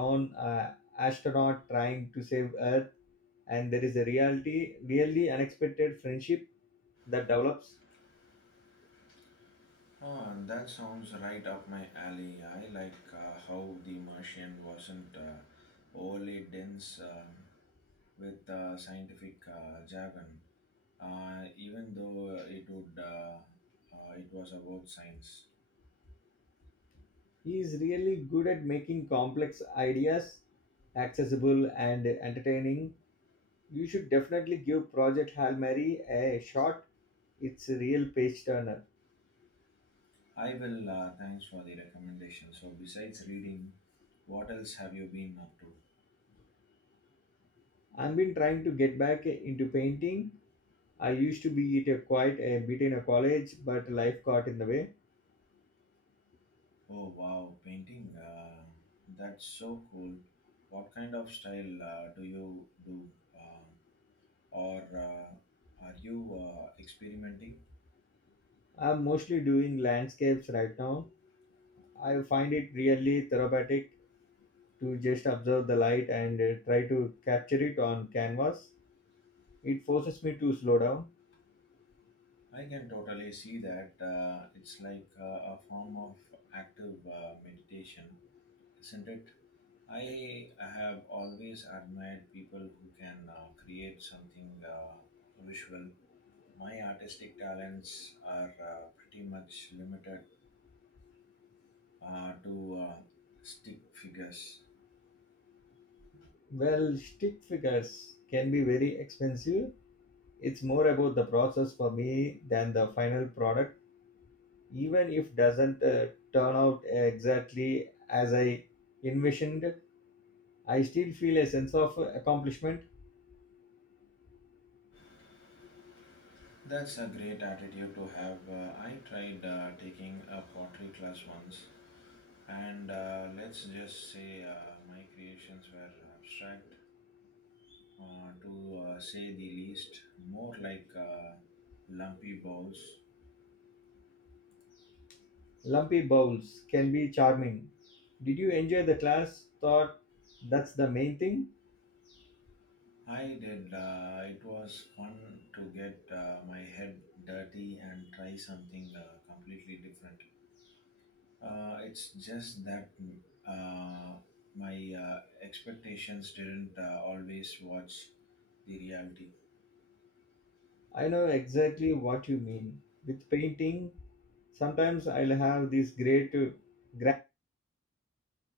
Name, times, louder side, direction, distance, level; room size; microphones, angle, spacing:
voice 1, 0.0-2.9 3.5-6.4 7.1-7.7 27.4-30.4 30.9-32.9 33.7-36.8 37.4-38.8 47.9-50.3 51.0-54.9 68.8-71.1 72.0-73.8 74.8-78.7 79.6-81.0 106.5-109.7 110.4-113.7 114.7-118.6 119.0-119.7 120.7-122.8 145.6-147.7 148.2-150.0 150.4-151.5 170.9-172.8 173.0-173.9 174.6-176.5 176.9-177.1, left 2 dB, 45° left, 0.4 m, -30 dB
voice 2, 8.0-17.6 18.2-20.4 21.0-23.6 23.9-25.4 40.3-43.8 44.3-45.7 56.9-58.8 59.1-60.2 60.7-63.8 64.5-65.4 65.8-67.6 82.5-88.2 88.8-89.3 89.9-95.0 95.4-95.9 96.5-100.2 102.0-103.1 103.4-104.6 106.2-106.3 124.9-136.8 137.7-141.4 141.9-143.0 144.7-144.8 145.6-145.7 147.8-148.0 150.3-150.5 152.1-152.3 153.1-160.1 160.6-160.7 161.4-164.2 164.5-168.1 168.7-169.3, left 1 dB, 85° left, 2.0 m, -43 dB
4.3 x 2.6 x 4.2 m
head